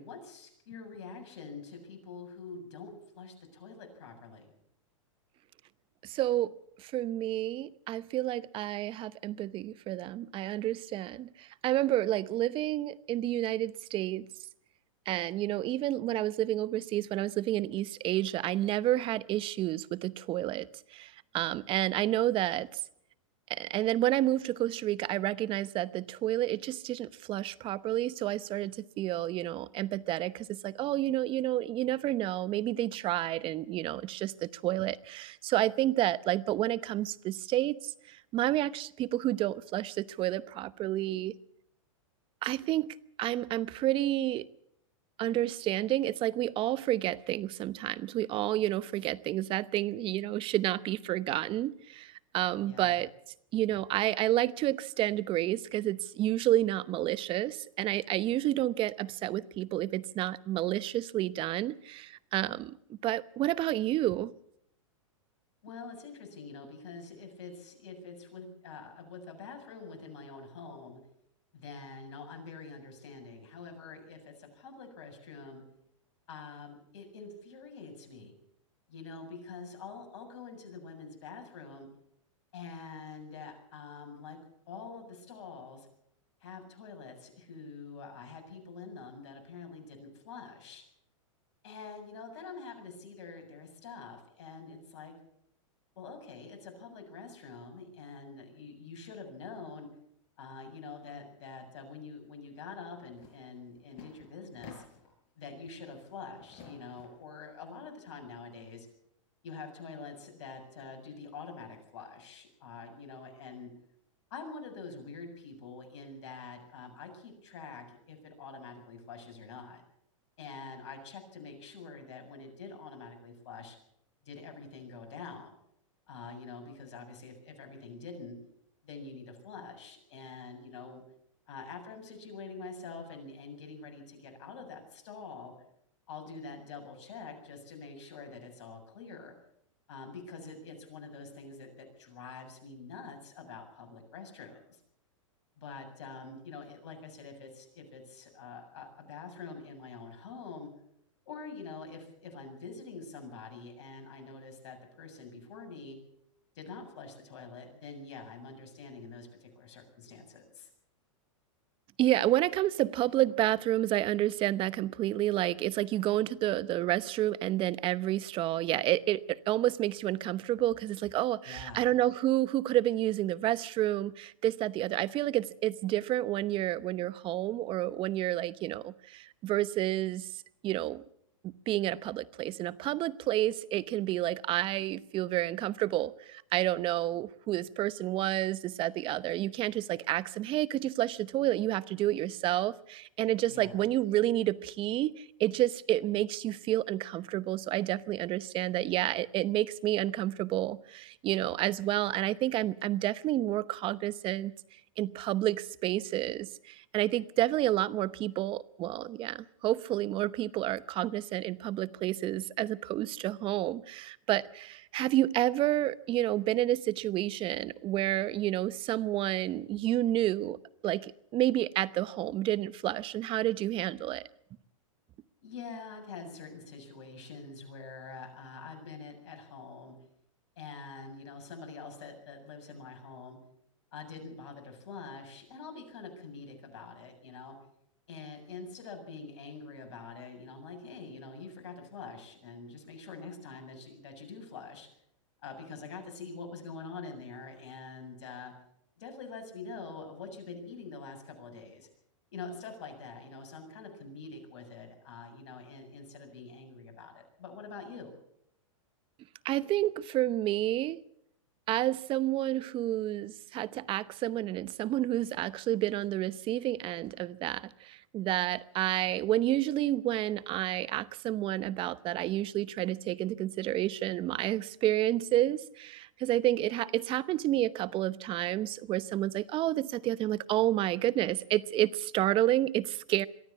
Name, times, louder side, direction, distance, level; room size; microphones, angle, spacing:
voice 1, 0.0-4.5 52.6-53.0 65.6-71.0 71.5-75.6 76.3-78.3 78.9-81.9 82.5-84.4 84.7-85.9 86.4-90.8 91.6-95.1 96.0-99.9 100.4-104.8 105.4-108.9 109.4-113.7 114.3-119.8 120.4-123.8 124.2-125.5 126.1-128.4 128.8-131.0 131.5-135.5 136.1-139.3 139.9-144.8 145.6-150.7 151.3-156.0 156.6-160.7 171.4-171.9 193.5-193.9 225.4-230.0 230.6-233.4 233.9-237.6 238.1-244.9 245.4-248.5 249.0-251.9 252.3-258.1, left 4 dB, 60° left, 7.4 m, -45 dB
voice 2, 6.0-14.2 15.1-22.8 23.5-41.3 42.4-44.5 45.2-53.1 53.5-64.3 162.0-180.3 180.6-181.0 181.4-204.5 205.0-220.6 220.8-224.2 259.4-261.0 261.7-283.3, right 14 dB, 30° right, 0.9 m, -30 dB
sound 1, 103.1-103.4 103.7-105.2 105.7-107.2, left 6 dB, 40° left, 6.6 m, -52 dB
23.0 x 14.0 x 8.4 m
hypercardioid pair, 120°, 17 cm